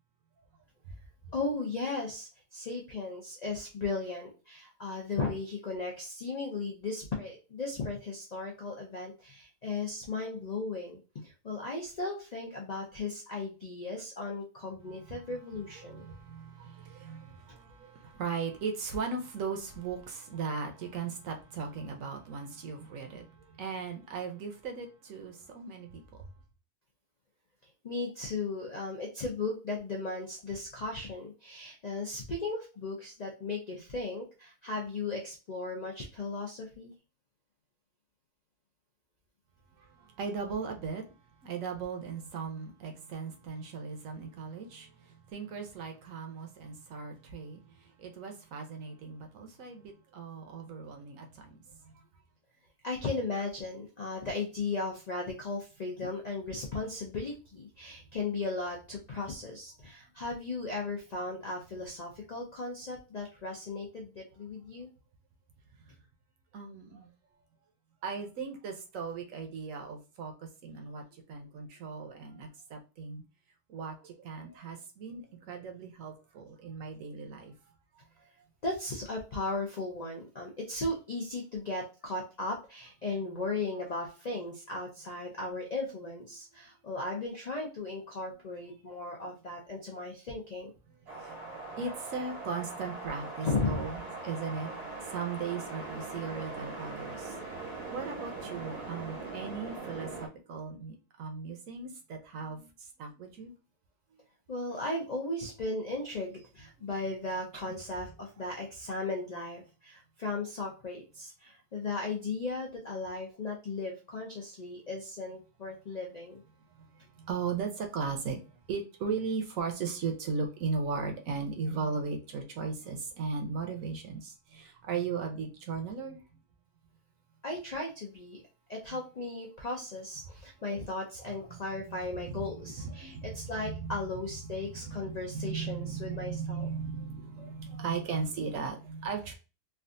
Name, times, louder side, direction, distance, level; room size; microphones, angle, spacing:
voice 1, 1.3-16.0 27.8-36.9 52.8-64.9 78.6-90.7 93.4-93.8 104.5-116.4 127.4-128.4 128.7-136.7, left 3 dB, 85° left, 0.3 m, -36 dB
voice 2, 15.8-23.2 23.5-26.0 40.2-41.0 41.4-44.9 45.3-47.6 48.0-51.6 66.5-67.1 68.0-71.0 71.3-73.2 73.7-77.5 89.0-89.1 91.2-91.4 91.7-94.7 95.1-102.7 103.0-103.5 107.7-107.8 117.2-118.4 118.7-126.2 130.7-130.8 131.5-131.6 131.9-134.0 134.4-134.5 134.8-139.3, right 5 dB, 65° right, 1.0 m, -37 dB
sound 1, 91.1-100.3, right 3 dB, 90° right, 1.7 m, -41 dB
3.3 x 2.4 x 2.5 m
omnidirectional pair, 1.6 m